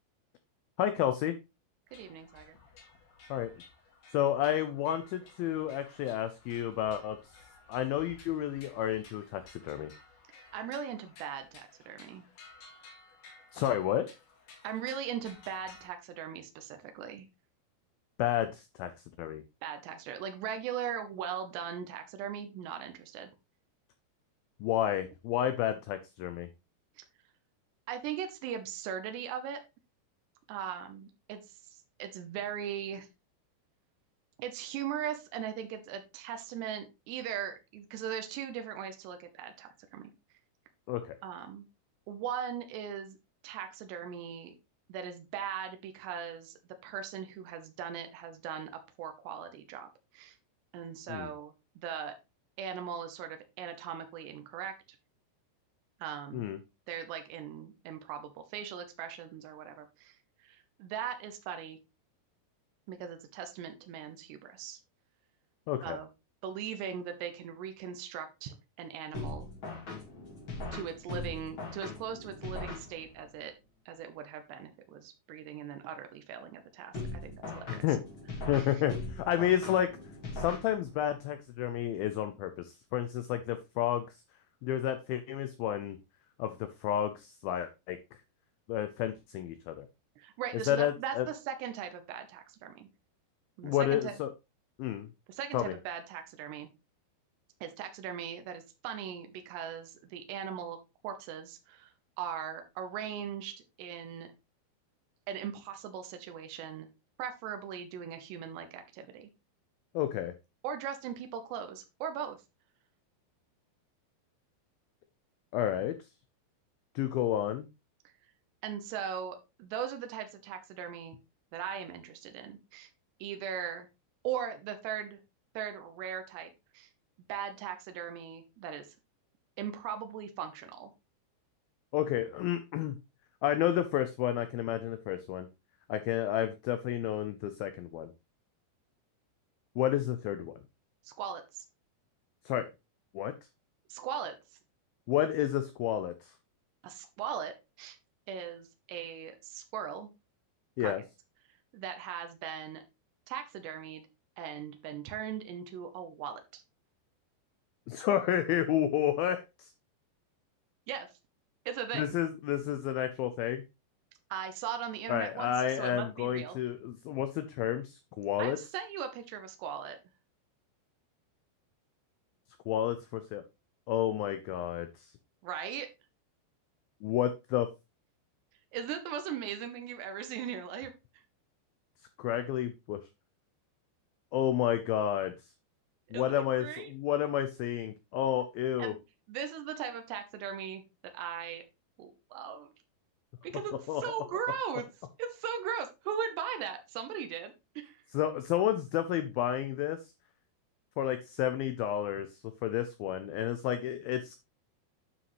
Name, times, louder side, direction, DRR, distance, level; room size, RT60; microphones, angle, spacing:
voice 1, 0.8-1.4 3.3-3.5 4.1-7.3 7.7-9.9 13.5-14.1 18.2-18.9 19.2-19.4 24.6-26.5 40.9-41.2 51.1-51.3 56.3-56.6 65.7-66.0 77.8-78.0 78.5-79.9 80.3-84.2 84.6-86.0 86.4-88.0 88.7-89.9 90.7-91.3 93.6-94.3 94.8-95.1 95.5-95.7 109.9-110.3 115.5-116.0 117.0-117.7 131.9-133.0 133.4-135.5 135.9-138.1 139.8-140.5 142.5-142.7 143.1-143.3 145.1-146.3 150.8-151.0 157.9-159.7 161.9-163.6 165.1-168.6 172.7-173.4 173.9-175.1 177.0-177.7 182.2-183.0 184.3-185.3 186.1-188.9 193.9-194.0 198.1-200.0 201.0-204.4, left 11 dB, 90° left, 10 dB, 2.1 m, -31 dB
sound 1, 1.9-15.9, left 4 dB, 60° left, 3.9 m, -56 dB
voice 2, 1.9-2.6 10.5-12.3 14.6-17.3 19.6-23.3 27.0-27.1 27.9-29.6 30.5-31.6 32.0-33.1 34.4-40.1 41.2-41.7 42.1-43.2 43.4-44.6 44.9-46.5 46.8-48.7 49.0-49.9 50.1-50.4 50.7-52.2 52.6-54.7 56.0-56.5 56.9-60.1 60.4-61.8 62.9-64.8 65.8-66.1 66.4-69.5 70.7-73.5 73.9-77.9 78.5-78.8 90.2-92.9 93.6-94.2 95.3-96.7 97.6-100.8 101.0-101.9 102.2-103.5 103.8-104.3 105.3-106.9 107.2-109.3 110.6-112.4 118.6-121.2 121.5-122.9 123.2-123.9 124.2-125.2 125.5-126.9 127.3-128.9 129.6-130.9 141.0-141.6 143.9-144.3 146.8-148.0 148.3-150.1 150.8-150.9 151.7-152.8 153.3-154.0 154.4-156.6 160.9-161.1 161.7-162.2 164.3-165.5 165.8-166.6 168.4-170.0 175.4-175.9 178.7-180.9 186.1-186.9 188.8-189.0 189.3-190.8 191.1-191.6 192.0-192.7 193.4-194.9 195.2-198.0, right 8 dB, 75° right, 7 dB, 3.0 m, -39 dB
sound 2, 69.1-73.3 76.9-81.1, left 3 dB, 35° left, 2.4 m, -40 dB
9.8 x 5.8 x 3.1 m, 0.25 s
omnidirectional pair, 5.1 m